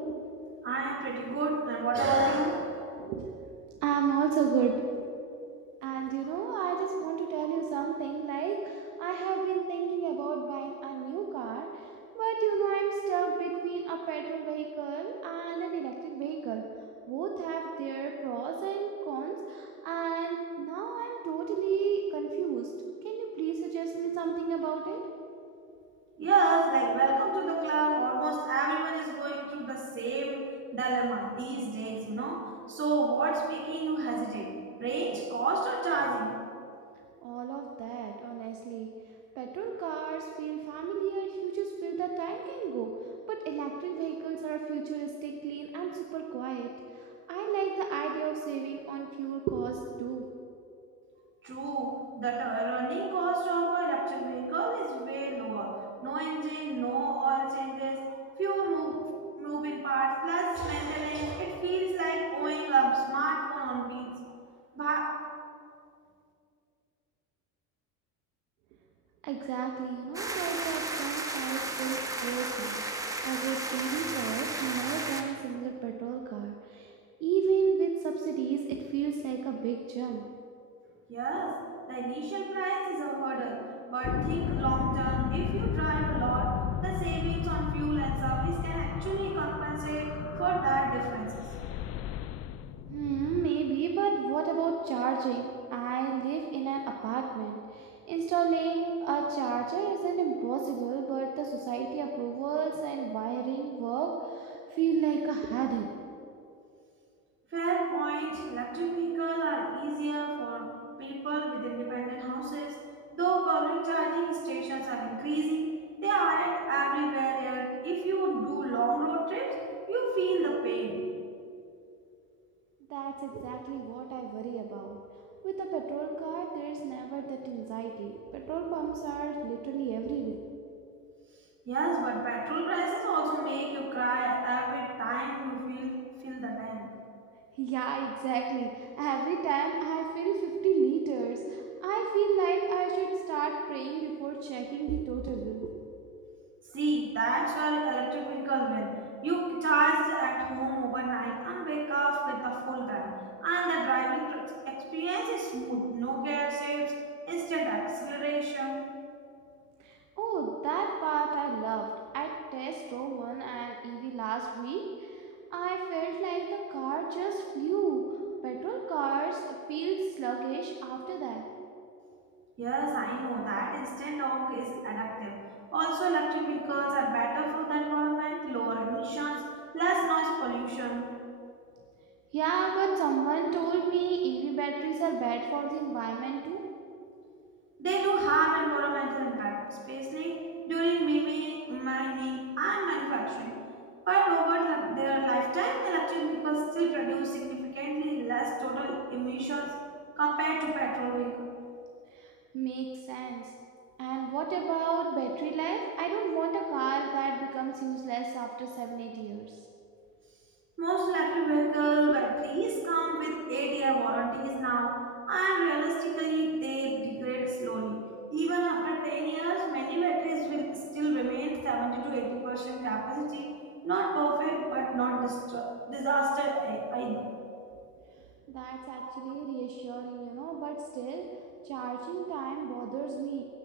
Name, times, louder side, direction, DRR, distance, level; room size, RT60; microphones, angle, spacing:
voice 1, 0.6-2.7 7.4-7.5 26.2-30.5 30.7-34.5 34.8-36.4 51.4-59.0 59.4-64.1 64.8-65.2 81.1-81.6 81.9-91.4 107.5-112.8 113.1-115.7 116.0-119.6 119.9-121.1 131.7-136.9 146.7-149.0 149.2-157.0 157.3-158.8 172.6-175.4 175.7-179.4 179.7-181.1 187.8-193.5 194.1-199.8 200.2-201.5 210.8-218.0 218.3-223.5 223.8-227.3 229.0-229.1, right 3 dB, 25° right, 3 dB, 3.1 m, -30 dB
voice 2, 3.0-3.5 3.8-5.1 5.8-16.6 17.1-22.7 23.0-25.0 37.2-38.9 39.3-42.9 43.3-50.2 69.2-76.9 77.2-80.2 92.9-105.9 122.9-125.0 125.4-130.4 137.6-145.7 159.8-168.0 168.4-171.4 182.3-186.6 202.1-203.5 204.0-209.6 212.1-212.2 228.5-231.2 231.6-233.4, right 7 dB, 50° right, 3 dB, 1.4 m, -32 dB
sound 1, 70.1-75.2, right 2 dB, 5° right, 1.8 m, -34 dB
sound 2, 84.0-93.5, left 11 dB, 30° left, 0.6 m, -33 dB
16.5 x 11.5 x 7.7 m, 2.6 s
figure-of-eight pair, 65°, 46 cm